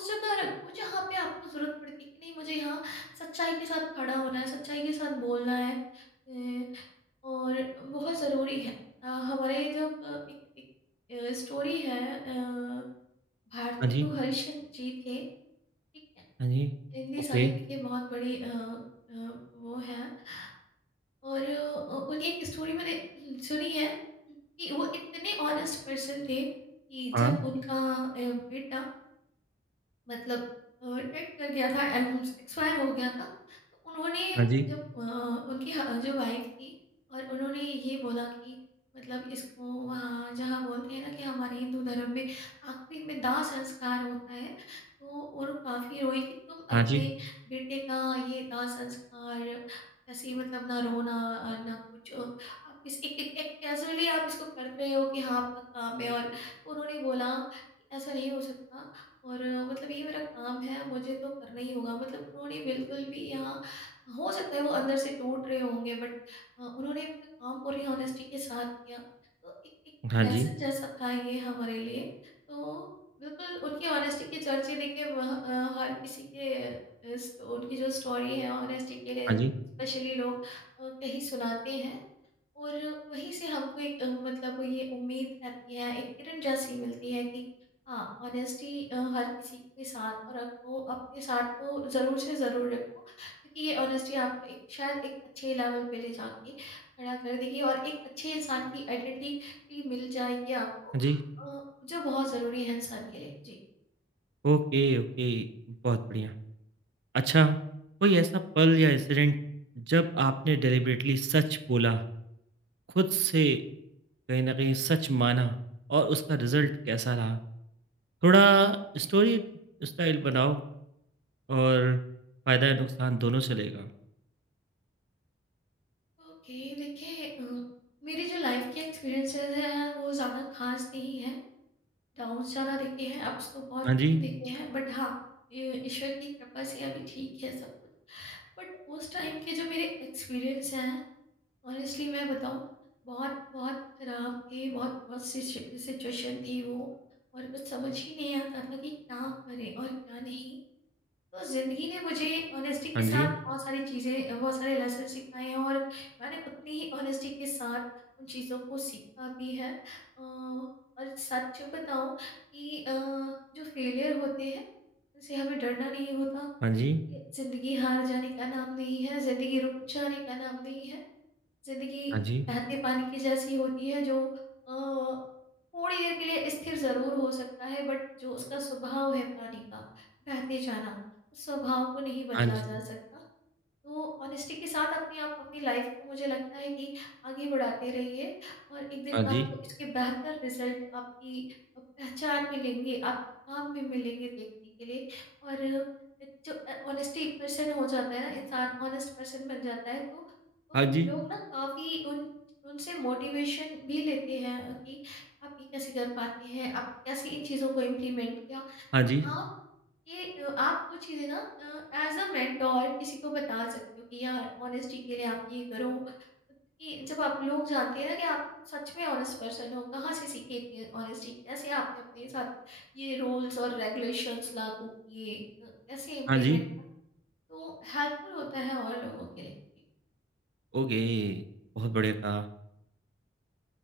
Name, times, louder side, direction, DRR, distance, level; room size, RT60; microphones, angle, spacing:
voice 1, 0.0-6.9 7.2-8.7 9.0-10.2 11.1-12.8 13.5-15.2 16.9-18.8 19.1-20.5 21.2-23.9 24.3-26.5 26.9-28.9 30.1-30.4 30.8-33.6 33.8-34.4 34.7-36.7 37.1-38.6 38.9-49.8 50.1-55.4 55.7-57.6 57.9-67.1 67.4-69.0 69.4-69.5 70.2-72.0 72.5-72.9 73.2-79.3 79.8-82.0 82.6-87.4 87.9-89.5 89.8-92.8 93.1-95.1 95.4-101.1 101.4-103.6 126.2-127.6 128.0-131.4 132.2-135.1 135.5-136.3 136.5-137.7 138.1-141.0 141.6-142.6 143.0-146.9 147.3-150.6 151.3-157.8 158.2-160.7 161.0-164.6 165.1-166.5 167.3-171.0 171.6-172.1 172.5-174.3 174.7-175.2 175.7-181.0 181.3-183.2 183.8-189.4 189.8-191.4 192.0-193.2 193.5-195.8 196.4-200.2 200.7-202.3 202.6-205.2 205.7-208.9 209.2-209.4 210.1-216.1 216.8-218.4 218.7-226.6 227.5-229.5, equal, 35° left, 0 dB, 1.8 m, -35 dB
voice 2, 16.4-16.7 17.3-17.5 27.1-27.4 34.4-34.7 46.7-47.1 70.0-70.5 79.3-79.5 100.9-101.2 104.4-105.5 105.8-106.3 107.1-107.6 108.0-109.4 109.8-112.0 112.9-113.6 114.3-115.5 115.9-117.4 118.2-119.4 119.8-120.6 121.5-122.0 122.5-123.9 133.8-134.2 152.9-153.3 166.6-167.0 172.1-172.5 182.3-182.6 189.1-189.5 200.7-201.1 208.9-209.3 226.3-226.6 230.7-231.4 231.8-232.5, right 3 dB, 70° right, 12 dB, 0.6 m, -25 dB
7.2 x 5.1 x 6.1 m, 0.78 s
head